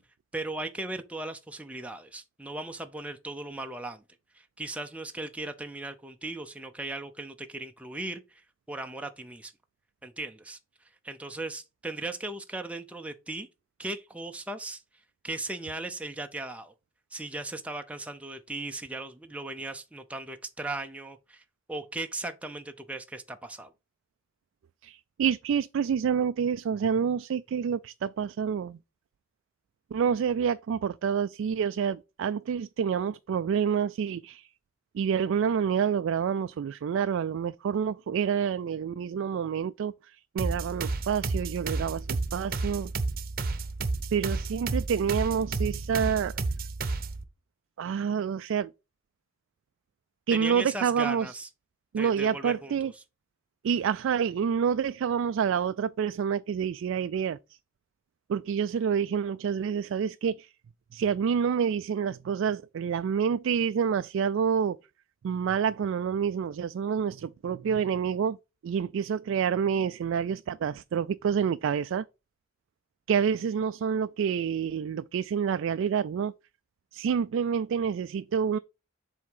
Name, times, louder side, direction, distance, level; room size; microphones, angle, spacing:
voice 1, 0.3-4.0 4.3-9.5 10.0-10.6 11.0-13.5 13.8-14.8 15.2-16.7 17.1-21.4 21.7-23.7 50.3-51.5 52.0-53.0, right 2 dB, 5° right, 0.5 m, -37 dB
voice 2, 24.8-28.8 29.9-34.5 34.9-39.9 40.3-42.9 44.1-46.3 47.8-48.7 50.3-51.3 51.9-52.9 53.6-57.4 58.3-60.5 60.9-64.8 65.2-68.4 68.6-72.0 73.1-76.3 76.9-78.6, right 7 dB, 65° right, 0.3 m, -28 dB
sound 1, 40.4-47.2, right 3 dB, 45° right, 0.8 m, -31 dB
7.4 x 3.5 x 5.5 m
head